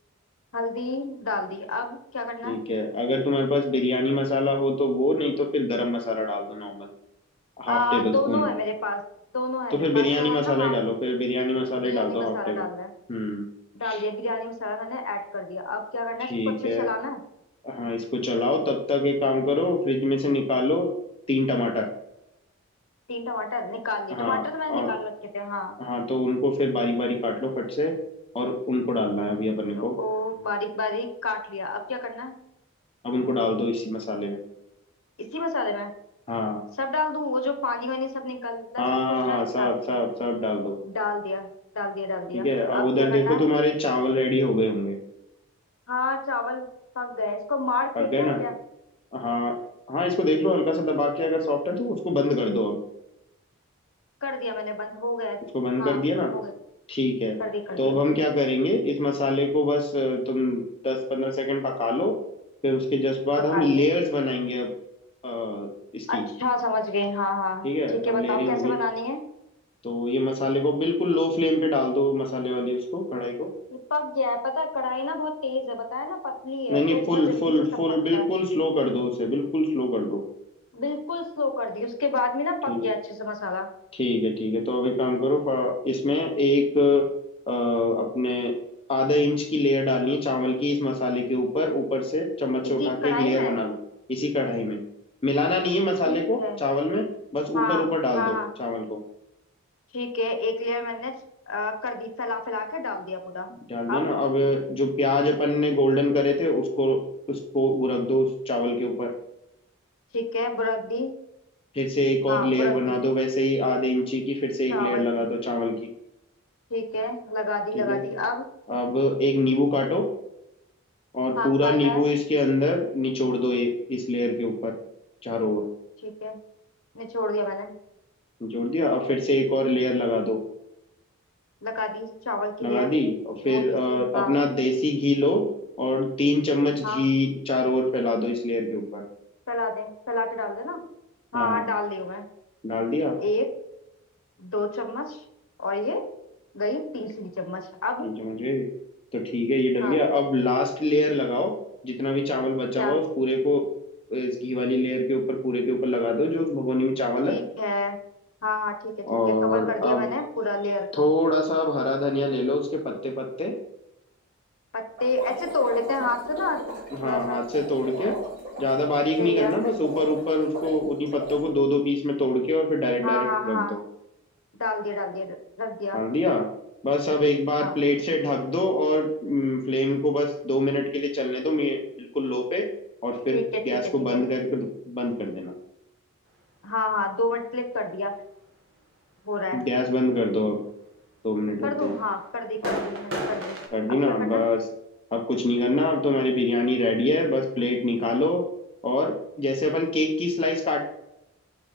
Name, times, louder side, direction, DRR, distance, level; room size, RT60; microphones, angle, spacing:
voice 1, 0.5-2.6 7.7-9.0 9.3-10.8 11.8-12.9 13.7-17.2 23.1-25.8 29.5-32.4 35.3-35.9 36.8-39.7 40.8-41.5 41.7-42.5 42.7-43.5 45.9-46.7 46.9-48.5 54.2-55.4 55.8-56.1 56.3-56.5 57.4-58.0 63.5-63.8 66.1-69.2 73.9-77.7 78.1-78.3 80.7-83.7 92.6-93.6 96.0-96.6 97.5-98.5 99.9-101.1 101.5-103.5 103.9-104.1 110.1-111.1 112.3-113.0 114.7-115.3 116.7-118.4 121.3-122.1 126.0-126.4 126.9-127.7 131.6-133.0 133.4-134.3 136.8-137.0 139.5-140.8 141.3-142.2 143.2-143.5 144.4-145.2 145.6-146.0 146.5-148.1 149.8-150.0 152.8-153.0 157.3-158.0 158.4-161.1 164.7-166.6 167.0-167.4 168.0-168.1 169.1-169.6 173.0-173.8 174.6-176.0 177.6-177.8 183.3-183.6 184.1-184.2 186.6-188.1 189.2-189.7 191.6-193.6 194.1-194.4, left 2 dB, 70° left, 7 dB, 1.0 m, -28 dB
voice 2, 2.4-6.9 7.6-8.5 9.7-12.6 13.1-13.5 13.8-14.0 16.2-16.9 17.6-20.9 21.3-21.9 24.1-24.9 25.8-28.0 28.3-30.0 33.0-34.4 36.3-36.6 38.8-40.8 42.3-45.0 47.9-48.4 49.1-49.6 49.9-52.8 55.5-56.3 56.9-57.4 57.8-62.1 62.6-64.7 65.2-66.2 67.6-68.7 69.8-73.5 76.7-80.2 82.7-82.9 84.0-87.1 87.5-88.5 88.9-93.7 94.1-94.8 95.2-99.0 103.7-107.0 107.3-109.1 111.7-115.9 117.7-118.0 118.7-120.1 121.1-124.8 125.2-125.6 128.4-130.4 132.6-135.5 135.8-139.0 141.3-141.7 142.6-143.2 148.0-148.7 149.1-151.5 151.8-153.6 154.1-157.4 159.0-160.1 160.9-163.5 166.9-168.2 168.6-173.8 175.9-176.5 176.8-182.7 183.0-185.5 189.5-190.6 191.2-192.0 192.6-192.9 193.7-194.6 195.1-198.4 198.8-200.9, left 1 dB, 25° left, 2 dB, 0.8 m, -24 dB
sound 1, 165.0-171.5, right 1 dB, 40° right, 2.9 m, -36 dB
sound 2, 191.8-193.7, right 1 dB, 60° right, 1.7 m, -33 dB
5.9 x 5.1 x 4.9 m, 0.84 s
head